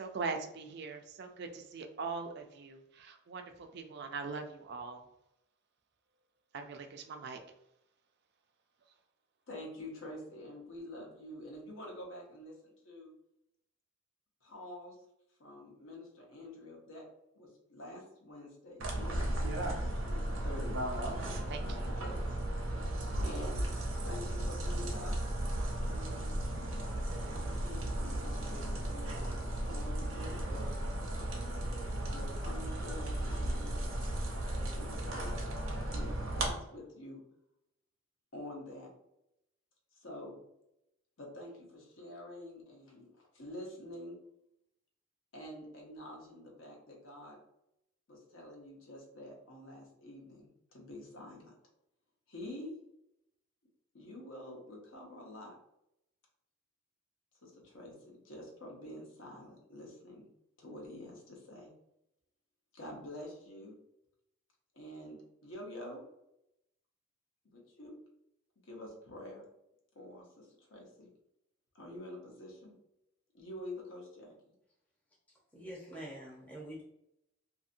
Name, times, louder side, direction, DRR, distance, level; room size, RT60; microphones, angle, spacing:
voice 1, 0.0-5.0 6.5-7.4 21.5-21.9, right 4 dB, 50° right, 5 dB, 0.4 m, -41 dB
voice 2, 9.5-13.1 14.4-15.0 15.4-17.1 17.3-19.4 19.9-20.8 21.1-22.4 22.7-22.9 23.2-23.6 24.0-25.1 25.9-26.4 27.3-30.7 32.1-33.9 34.7-35.4 35.9-37.2 38.3-38.9 39.9-40.4 41.2-44.2 45.3-47.4 48.1-51.5 52.3-52.8 53.9-55.5 57.4-60.3 60.6-61.7 62.7-63.8 64.7-66.0 67.4-67.9 68.6-69.5 69.9-71.1 71.7-72.7 73.3-74.4, left 1 dB, 70° left, -1 dB, 0.9 m, -47 dB
sound 1, 18.8-36.5, right 1 dB, 80° right, 0.7 m, -35 dB
voice 3, 75.5-76.8, right 1 dB, 10° left, -5 dB, 0.6 m, -45 dB
2.7 x 2.6 x 2.5 m, 0.81 s
head